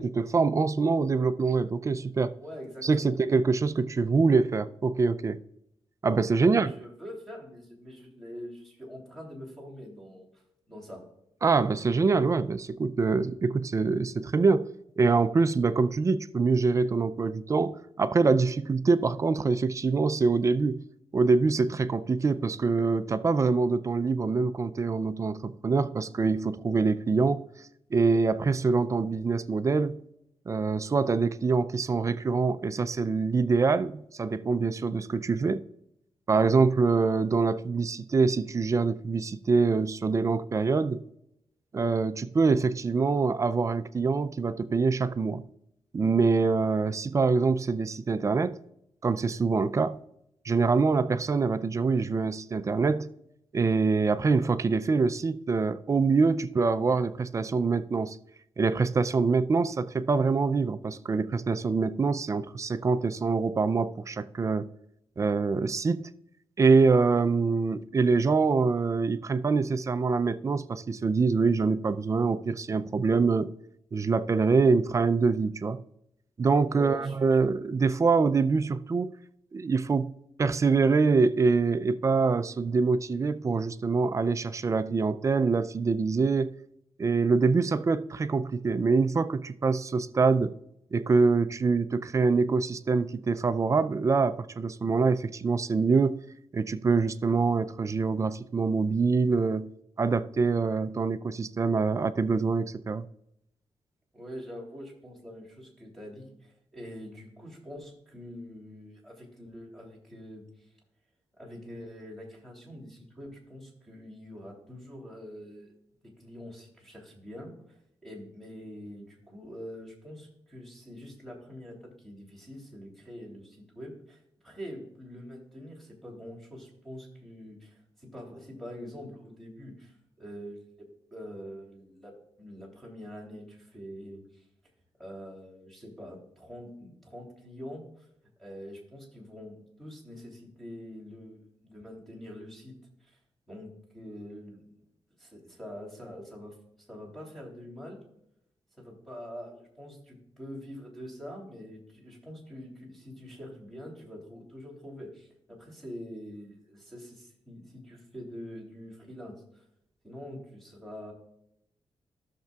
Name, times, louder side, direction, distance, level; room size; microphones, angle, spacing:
voice 1, 0.0-2.3 2.8-5.4 6.0-6.7 11.4-14.7 15.0-20.8 21.1-27.4 27.9-30.0 30.5-35.6 36.3-41.0 41.7-45.4 45.9-48.6 49.0-50.0 50.4-53.1 53.5-58.2 58.6-64.7 65.2-66.1 66.6-73.5 73.9-75.8 76.4-79.1 79.5-80.1 80.4-86.5 87.0-90.5 90.9-96.2 96.5-99.7 100.0-103.1, right 4 dB, 30° right, 0.4 m, -25 dB
voice 2, 2.4-3.1 6.4-10.4 10.7-11.0 76.7-77.2 104.1-110.7 111.4-115.7 116.0-117.5 118.0-134.4 135.0-138.1 138.4-142.7 143.1-143.2 143.5-144.7 145.2-146.5 146.9-148.0 148.8-159.6 160.0-161.1, equal, 5° left, 3.0 m, -44 dB
13.0 x 6.7 x 2.3 m
wide cardioid pair, 140°, 10 cm